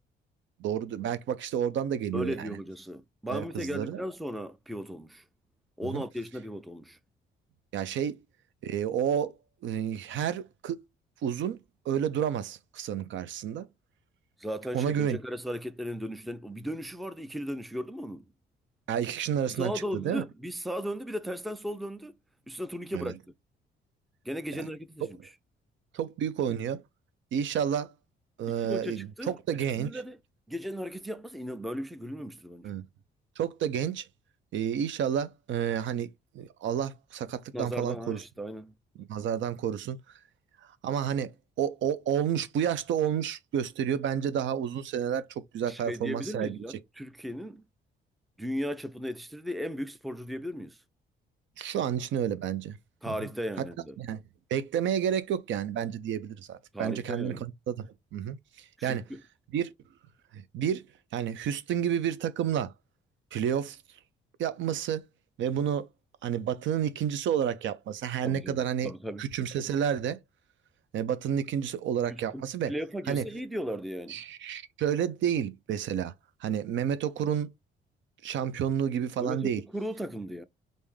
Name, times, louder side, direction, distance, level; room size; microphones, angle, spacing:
voice 1, 0.6-2.6 3.3-4.0 5.8-6.0 7.7-8.2 8.6-9.3 9.6-10.8 11.2-11.6 11.9-13.6 14.7-15.2 18.9-20.2 22.9-23.1 24.6-24.7 25.9-26.8 27.3-27.9 28.4-30.0 32.6-32.8 33.4-34.1 34.5-36.1 36.3-38.2 39.1-40.0 40.8-46.6 51.6-52.8 53.1-53.2 54.0-54.2 54.5-57.9 58.1-58.4 58.8-59.0 59.5-59.7 60.3-60.8 61.1-62.7 63.3-63.8 64.4-65.0 65.4-65.9 66.2-68.9 69.2-70.2 70.9-72.7 73.1-73.2 74.1-76.1 76.4-77.5 78.2-79.6, right 9 dB, 70° right, 0.5 m, -30 dB
voice 2, 2.1-5.2 5.8-7.0 14.4-18.2 19.5-22.1 22.5-23.2 24.3-25.2 28.5-29.4 29.8-30.2 30.5-32.7 37.5-38.7 45.7-47.6 48.4-50.8 53.0-54.0 56.7-57.4 58.8-59.2 68.2-69.3 72.0-74.2 79.2-80.4, equal, ahead, 0.4 m, -36 dB
3.4 x 2.6 x 3.2 m
cardioid pair, 90°, 20 cm